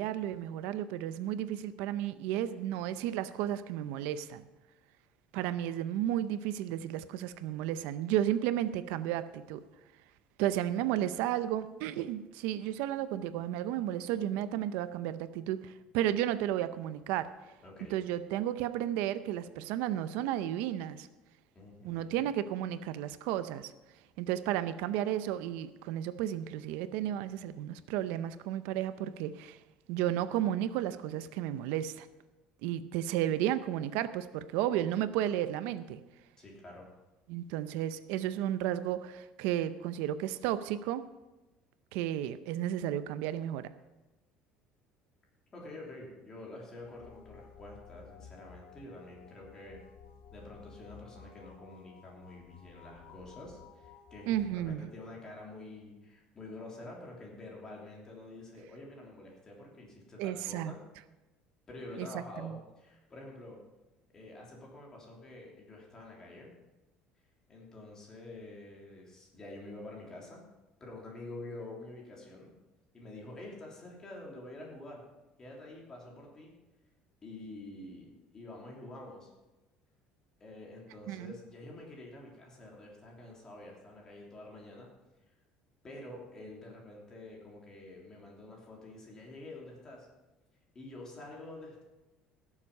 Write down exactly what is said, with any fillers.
de mejorarlo, pero es muy difícil para mí y es no decir las cosas que me molestan. Para mí es muy difícil decir las cosas que me molestan. Yo simplemente cambio de actitud. Entonces, si a mí me molesta algo, si yo estoy hablando contigo, a mí algo me molestó, yo inmediatamente voy a cambiar de actitud, pero yo no te lo voy a comunicar. Okay. Entonces, yo tengo que aprender que las personas no son adivinas. Uno tiene que comunicar las cosas. Entonces, para mí cambiar eso, y con eso pues inclusive he tenido a veces algunos problemas con mi pareja porque yo no comunico las cosas que me molestan. Y te, se deberían comunicar, pues porque obvio, él no me puede leer la mente. Sí, claro. Entonces, eso es un rasgo que considero que es tóxico, que es necesario cambiar y mejorar. Ok, ok, yo estoy de acuerdo con tu respuesta, sinceramente. Yo también creo que de pronto soy una persona que no comunica muy bien las cosas, que uh-huh. realmente tiene una cara muy, muy grosera, pero que verbalmente no dice, oye, mira, me molesté porque hiciste tal Exacto. cosa. Pero yo lo he trabajado. Por ejemplo, eh, hace poco me pasó que yo estaba en la calle, entonces ya yo me iba para mi casa, pero un amigo vio mi ubicación y me dijo, hey, estás cerca de donde voy a ir a jugar, quédate ahí, paso por ti y, y vamos y jugamos. Eh, entonces ya yo me quería ir a mi casa, de verdad, estaba cansado, ya estaba en la calle toda la mañana, pero él de repente como que me mandó una foto y dice, ya llegué, ¿dónde estás? Y yo salgo donde,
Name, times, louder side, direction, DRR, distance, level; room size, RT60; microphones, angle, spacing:
voice 1, 0.0-4.4 5.3-9.6 10.4-17.3 17.9-21.1 21.8-23.7 24.2-29.6 29.9-32.1 32.6-36.0 37.3-41.0 41.9-43.7 54.3-54.9 60.2-60.7 62.0-62.1 62.4-62.6 81.1-81.3, right 12 dB, 80° right, 13 dB, 0.6 m, -33 dB
voice 2, 17.6-18.0 21.5-22.3 36.4-36.9 45.5-49.8 50.3-60.8 61.7-63.6 64.1-66.5 67.5-70.4 70.8-72.5 72.9-75.0 75.4-76.5 77.2-79.3 80.4-84.9 85.8-90.1 90.7-91.8, left 2 dB, 20° left, -2 dB, 3.2 m, -48 dB
sound 1, 46.8-54.8, left 7 dB, 75° left, 1.5 m, -54 dB
17.0 x 7.3 x 5.5 m, 1.1 s
cardioid pair, 160°, 3 cm